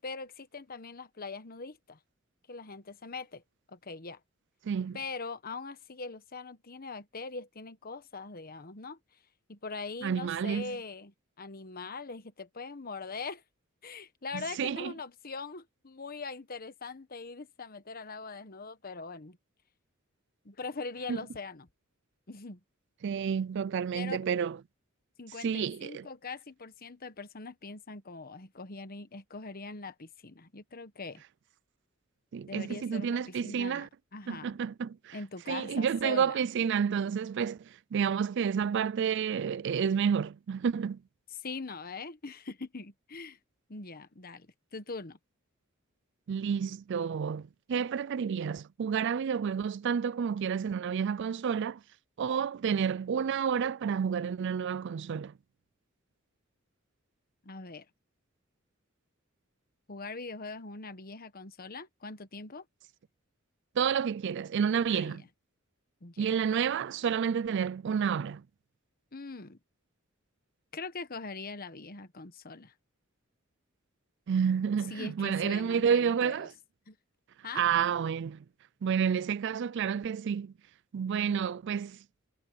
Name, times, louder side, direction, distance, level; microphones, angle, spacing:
voice 1, 0.0-2.0 2.5-3.4 3.7-4.2 4.9-9.0 9.5-13.4 13.8-19.4 20.4-21.7 22.3-22.6 23.9-24.3 25.2-31.2 32.5-34.5 35.1-36.5 41.3-43.4 43.7-45.2 57.4-57.9 59.9-62.6 64.9-65.3 66.0-66.3 69.1-69.6 70.7-72.7 74.9-76.5 76.9-77.0 77.4-77.7 79.0-79.1 81.3-81.4, left 4 dB, 45° left, 1.2 m, -42 dB
voice 2, 4.6-5.0 10.0-10.7 14.3-14.9 21.1-21.2 23.0-24.6 25.4-26.1 32.3-33.9 34.3-35.2 35.5-41.0 46.3-51.8 52.2-55.3 63.8-65.2 66.2-68.4 74.3-76.5 77.6-78.4 78.8-80.5 80.9-82.0, right 7 dB, 60° right, 0.4 m, -30 dB
head